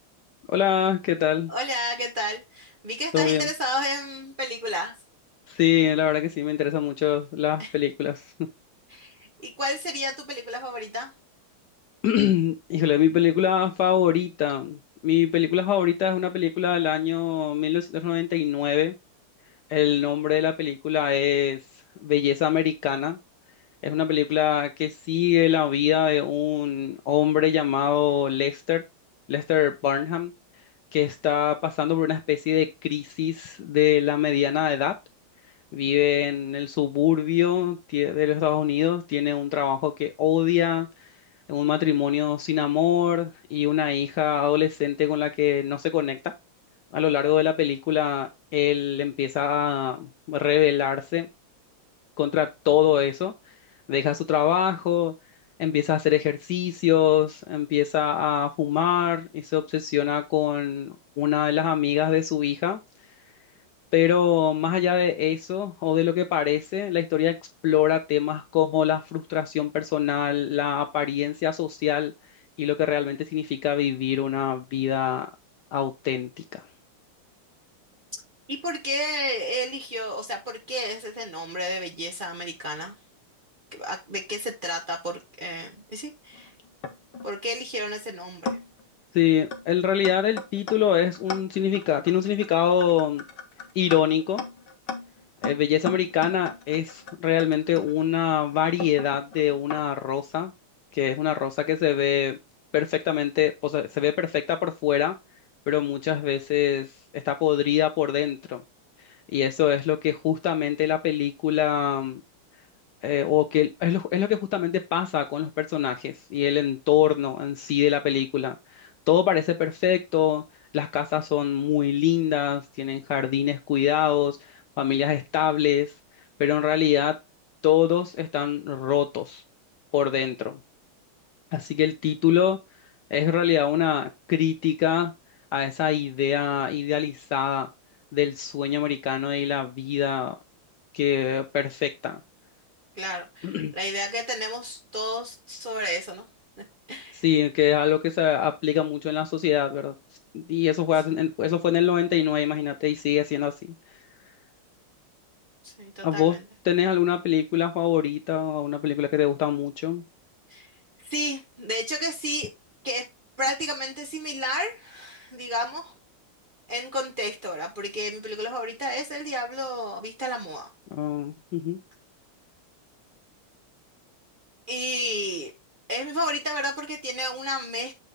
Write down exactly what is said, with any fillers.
Hola, ¿qué tal? Hola, ¿qué tal? Vi que ¿Todo estás bien? interesado en películas. Sí, la verdad que sí, me interesan mucho las películas. ¿Y cuál sería tu película favorita? Híjole, mi película favorita. Mi película favorita es una película del año mil novecientos noventa y nueve. El nombre de la película es Belleza Americana. Es una película que sigue la vida de un hombre llamado Lester, Lester Burnham, que está pasando por una especie de crisis de la mediana edad. Vive en el suburbio tie- de los Estados Unidos, tiene un trabajo que odia, un matrimonio sin amor y una hija adolescente con la que no se conecta. A lo largo de la película, él empieza a rebelarse contra todo eso, deja su trabajo, empieza a hacer ejercicios, empieza a fumar y se obsesiona con una de las amigas de su hija, pero más allá de eso, o de lo que parece, la historia explora temas como la frustración personal, la apariencia social y lo que realmente significa vivir una vida auténtica. ¿Y por qué eligió, o sea, por qué es ese nombre de belleza americana? ¿Qué- a- ¿De qué se trata? ¿Por, eh, y sí, ¿por qué eligieron ese nombre? Sí, en realidad el título es un significado, tiene un significado irónico. Eh, belleza americana es realmente una variedad de una rosa, que es una rosa que se ve perfectamente, o sea, se ve perfecta por fuera, pero muchas veces está podrida por dentro. Y eso es lo que justamente la película, eh, o que es lo, es lo que justamente pasa con los personajes y el entorno en sí de la película. Todo parece perfecto, las casas son muy lindas, tienen jardines cuidados, familias estables, pero en realidad todos están rotos por dentro. Así que el título es en realidad una crítica a esa idea idealizada del sueño americano y la vida que perfecta. Claro, la idea que tenemos todos sobre eso, ¿no? Sí, que es algo que se aplica mucho en la sociedad, ¿verdad? Y eso fue, hace- en- eso fue en el noventa y nueve, imagínate, y sigue siendo así. Sí, ¿A vos totalmente. tenés alguna película favorita o una película que te gusta mucho? Sí, de hecho que sí, que es prácticamente similar, digamos, en contexto, ¿verdad? Porque mi película favorita es El Diablo Viste a la Moda. Ah, ujú. Y es mi favorita, ¿verdad? Porque tiene una mezcla.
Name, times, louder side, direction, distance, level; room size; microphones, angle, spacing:
voice 1, 0.5-1.5 3.1-3.5 5.5-8.3 12.0-14.8 15.0-18.9 19.7-21.6 22.0-23.2 23.8-28.8 29.3-30.3 30.9-34.9 35.7-41.1 41.5-46.3 46.9-51.3 52.2-53.3 53.9-55.1 55.6-62.8 63.9-67.4 67.6-72.1 72.6-75.3 75.7-76.7 89.1-93.2 93.8-94.4 95.4-100.5 100.9-102.4 102.7-105.1 105.7-108.6 109.3-112.2 113.0-120.4 120.7-125.9 126.4-127.2 127.6-129.4 129.9-130.6 131.5-132.6 133.1-135.1 135.5-137.7 138.1-140.3 140.9-142.2 143.4-143.7 147.2-149.9 150.3-153.5 156.0-156.4 156.6-160.0 170.9-171.8, left 11 dB, 80° left, 0.9 m, -24 dB
voice 2, 1.5-4.9 7.6-7.7 8.9-11.1 78.5-82.9 83.7-86.5 87.2-88.6 143.0-146.3 146.6-147.2 155.6-156.4 160.5-160.7 161.0-162.5 162.8-163.0 163.4-165.9 166.7-170.7 174.7-175.5 175.9-177.9, left 1 dB, 40° right, 0.7 m, -31 dB
sound 1, 86.3-87.3 88.0-88.1 88.5-88.8 89.5-89.7 90.0-99.9, left 4 dB, 60° left, 1.6 m, -36 dB
8.1 x 3.3 x 5.1 m
omnidirectional pair, 2.4 m